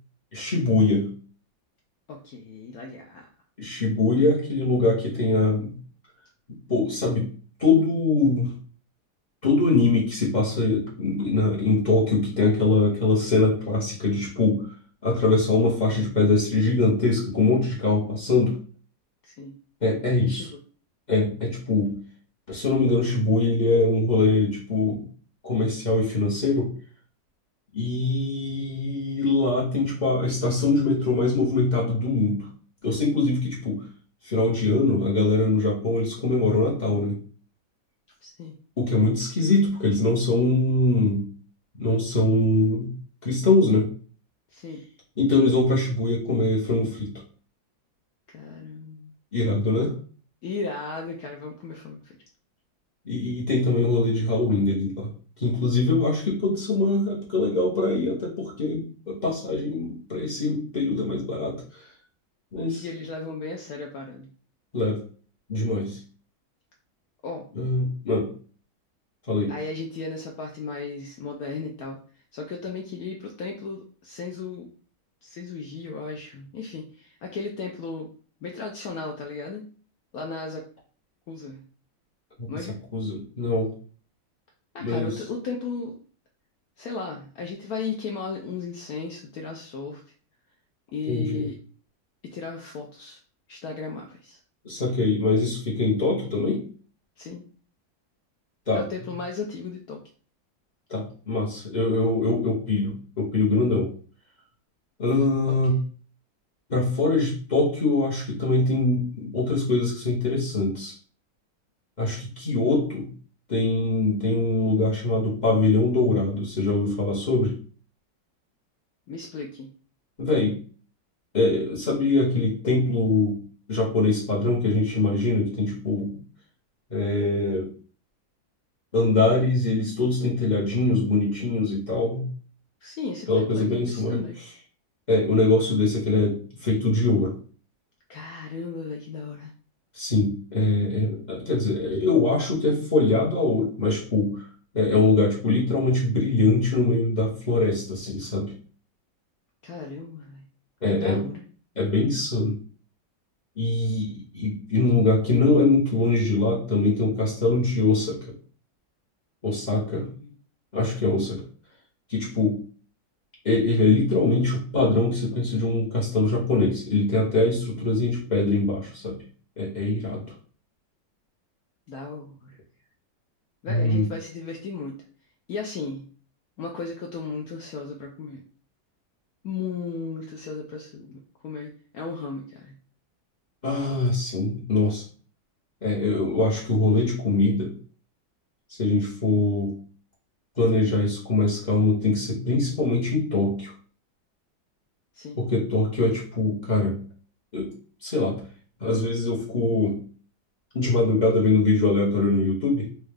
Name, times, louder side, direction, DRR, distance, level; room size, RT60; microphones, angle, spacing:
voice 1, 0.3-1.1 3.6-5.8 6.7-7.3 7.6-8.5 9.4-14.7 15.0-18.6 19.8-20.5 21.1-22.0 22.5-25.1 25.4-26.7 27.7-32.5 32.8-33.8 34.2-37.2 38.8-41.3 41.7-42.9 43.2-43.9 45.2-47.1 49.3-49.9 53.1-55.1 55.4-61.6 62.5-62.8 64.7-65.0 65.5-66.0 67.6-68.3 69.3-69.5 82.4-83.7 84.8-85.1 91.1-91.5 94.6-96.6 98.7-98.8 100.9-103.9 105.0-105.8 106.7-110.9 112.0-113.1 113.5-117.5 120.2-120.6 121.3-123.4 123.7-126.2 126.9-127.7 128.9-132.3 133.3-134.2 135.1-137.3 139.9-144.4 144.7-148.5 150.8-151.3 151.8-152.6 153.6-158.2 159.4-160.1 160.7-161.4 162.1-162.6 163.4-169.2 169.6-170.2 173.7-174.1 183.6-185.0 185.8-187.7 188.8-189.7 190.6-193.7 195.4-197.0 197.5-197.7 198.0-198.4 198.8-200.0 200.7-202.9, left 3 dB, 45° left, -4 dB, 0.5 m, -23 dB
voice 2, 2.1-3.3 19.2-19.6 20.2-20.6 38.2-38.6 44.5-44.9 48.3-49.1 50.4-52.2 62.8-64.3 67.2-67.5 69.5-72.0 72.3-74.7 75.2-78.1 78.4-79.7 80.1-80.7 81.3-81.6 82.5-82.8 84.7-85.9 86.8-90.1 90.9-91.5 92.2-93.2 93.5-94.4 97.2-97.5 98.7-100.0 105.7-105.8 119.1-119.7 132.8-134.4 138.1-139.5 149.6-150.5 150.9-151.4 159.9-160.4 171.9-172.6 173.6-175.0 175.5-176.1 176.6-178.4 179.4-182.8 195.1-195.4, left 4 dB, 80° left, 1 dB, 0.8 m, -35 dB
4.2 x 2.4 x 3.3 m, 0.42 s
omnidirectional pair, 2.2 m